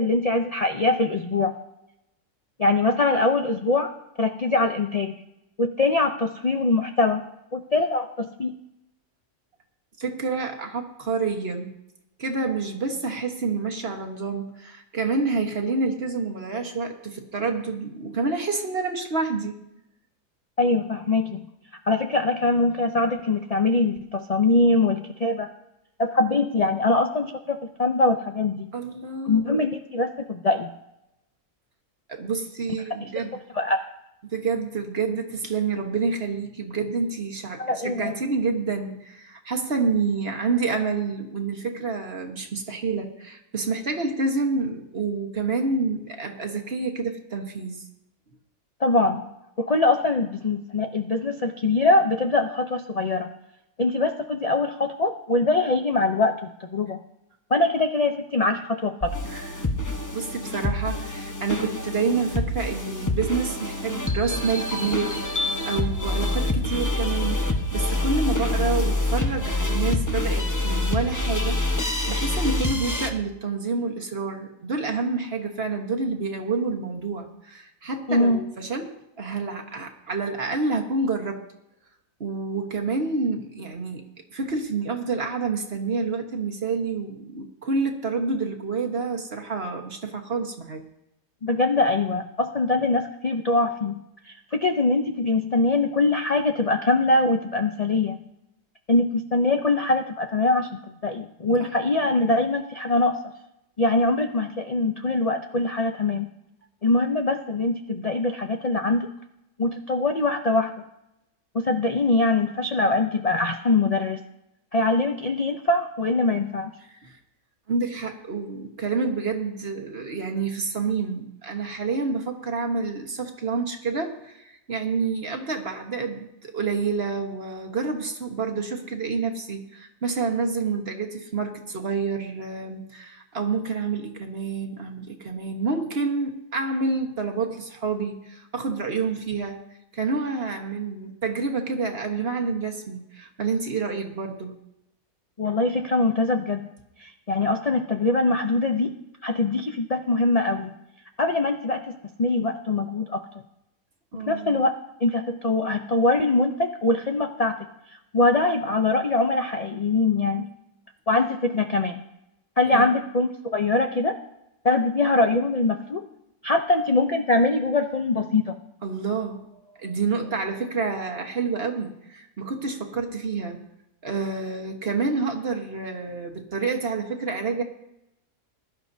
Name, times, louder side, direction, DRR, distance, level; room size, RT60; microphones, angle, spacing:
voice 1, 0.0-1.5 2.6-3.9 4.2-5.1 5.6-7.2 7.5-8.5 20.6-21.4 21.9-25.5 26.0-28.7 29.3-30.7 33.5-33.8 37.6-38.1 48.8-49.2 49.6-53.3 53.8-57.0 57.5-59.2 78.1-78.4 91.4-98.2 98.9-100.7 101.0-103.2 103.8-106.3 106.8-109.1 109.6-110.7 111.5-114.2 114.7-116.7 145.4-146.7 147.0-149.0 149.2-150.7 151.2-151.8 152.2-153.2 154.3-154.7 155.0-157.6 157.9-160.5 161.1-162.0 162.6-164.2 164.6-166.1 166.4-168.6, left 2 dB, 65° left, 5 dB, 0.3 m, -23 dB
voice 2, 10.0-11.7 12.2-19.6 28.7-29.4 32.1-33.4 34.2-47.8 59.2-59.6 60.1-71.6 72.1-78.9 79.2-81.5 82.2-84.0 84.3-90.8 101.6-101.7 112.8-113.0 116.9-117.2 117.7-139.6 139.9-144.6 154.1-154.6 162.6-162.9 168.8-173.6 174.0-177.6, right 4 dB, 40° right, 2 dB, 1.5 m, -28 dB
sound 1, 59.0-73.1, left 2 dB, 15° left, 0.8 m, -26 dB
21.5 x 11.5 x 2.7 m, 0.86 s
omnidirectional pair, 1.7 m